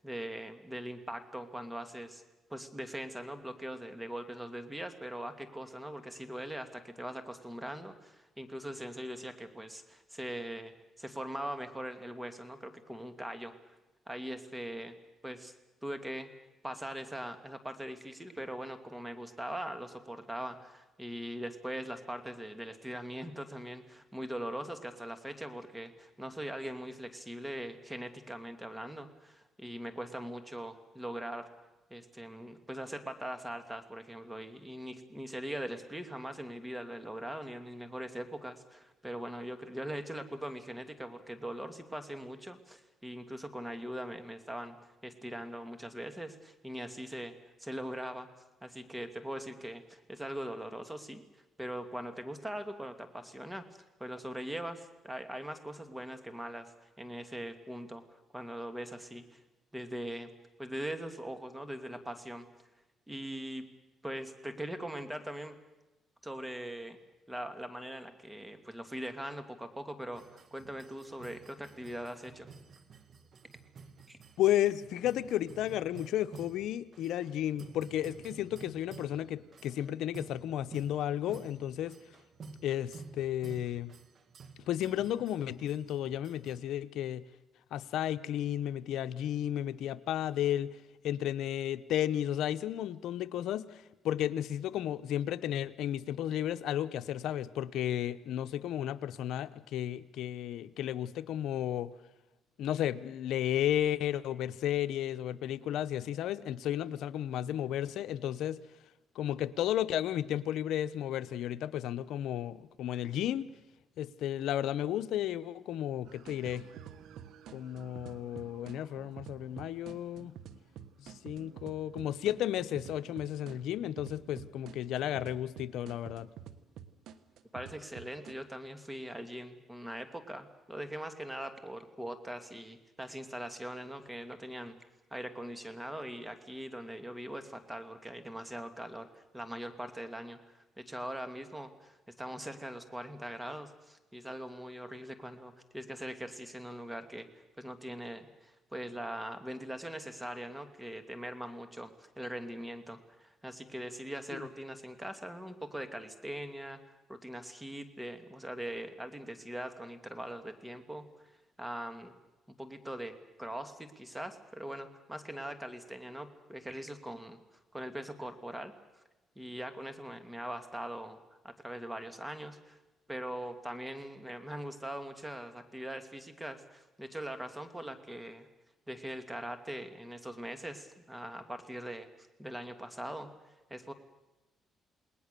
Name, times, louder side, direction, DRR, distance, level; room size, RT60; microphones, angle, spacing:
voice 1, 0.0-2.2 2.5-13.8 14.1-14.9 15.2-15.5 15.8-16.3 16.6-31.5 31.9-44.8 45.0-48.3 48.6-51.2 51.6-53.6 54.0-56.7 57.0-59.4 59.7-60.3 60.6-62.5 63.1-63.7 64.0-65.6 66.2-67.0 67.3-72.5 74.1-74.2 127.5-134.8 135.1-147.3 147.6-161.1 161.6-162.1 162.6-167.4 167.7-168.7 169.4-171.2 171.4-172.8 173.1-178.5 178.9-182.1 182.4-183.3 183.7-183.9, right 1 dB, 10° right, 8 dB, 2.4 m, -41 dB
sound 1, 70.1-86.6, right 4 dB, 55° right, 2.0 m, -52 dB
voice 2, 74.4-82.0 82.6-83.9 84.7-87.2 87.7-90.8 91.0-101.9 102.6-108.6 109.1-113.5 114.0-116.7 117.5-120.3 121.0-126.3 154.3-154.4, left 11 dB, 80° left, 10 dB, 0.8 m, -33 dB
sound 2, 116.0-128.3, right 9 dB, 80° right, 1.3 m, -50 dB
28.5 x 19.5 x 6.8 m, 1.1 s
cardioid pair, 90°, 0 cm